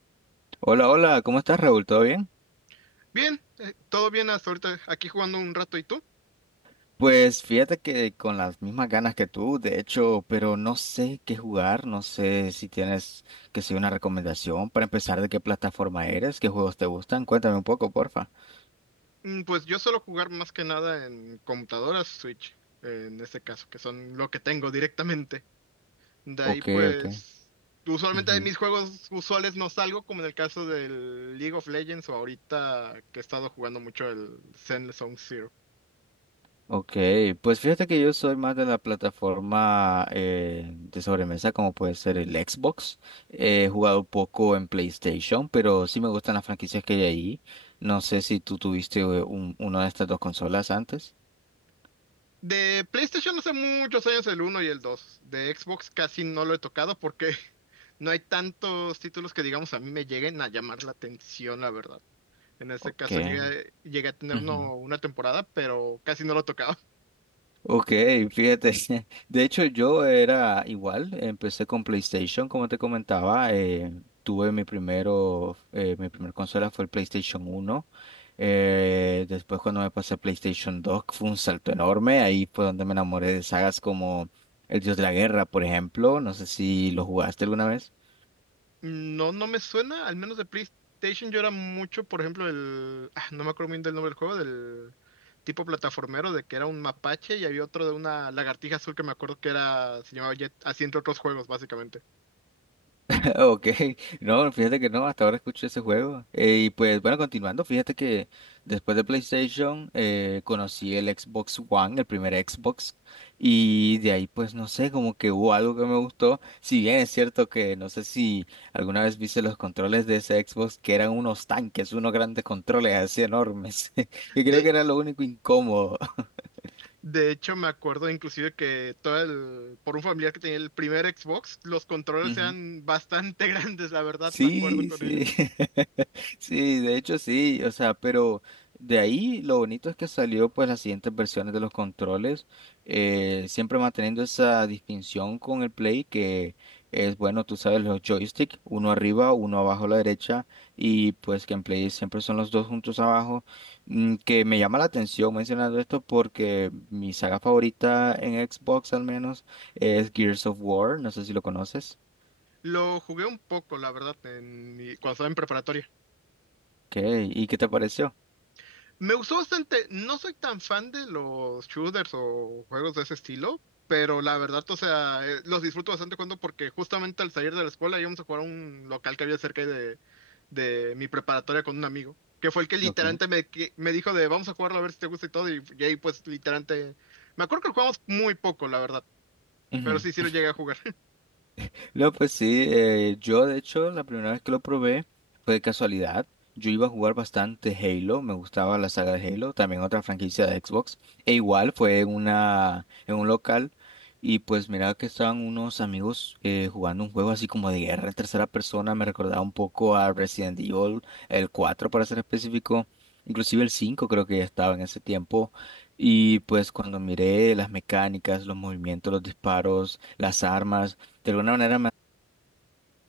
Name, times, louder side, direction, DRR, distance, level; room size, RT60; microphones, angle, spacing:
voice 1, 0.6-2.3 7.0-18.3 26.5-27.2 28.1-28.5 36.7-51.1 63.1-63.5 64.3-64.7 67.6-74.0 74.3-84.3 84.7-87.9 103.1-126.3 132.2-132.5 134.3-135.9 136.1-161.9 166.9-168.1 182.8-183.2 189.7-190.3 191.6-195.0 195.5-196.2 196.6-200.9 201.3-212.8 213.3-220.9 221.2-221.9, right 2 dB, 25° right, 2.7 m, -25 dB
voice 2, 3.1-6.0 19.2-22.5 22.8-25.4 26.3-27.2 27.9-35.5 52.4-57.5 58.0-62.0 62.6-66.8 88.8-90.7 91.0-94.9 95.5-101.9 124.5-124.7 126.8-135.2 162.6-165.9 168.6-173.6 173.9-180.0 180.5-182.1 182.4-189.0 189.9-190.9, right 4 dB, 80° right, 1.3 m, -29 dB
open air
head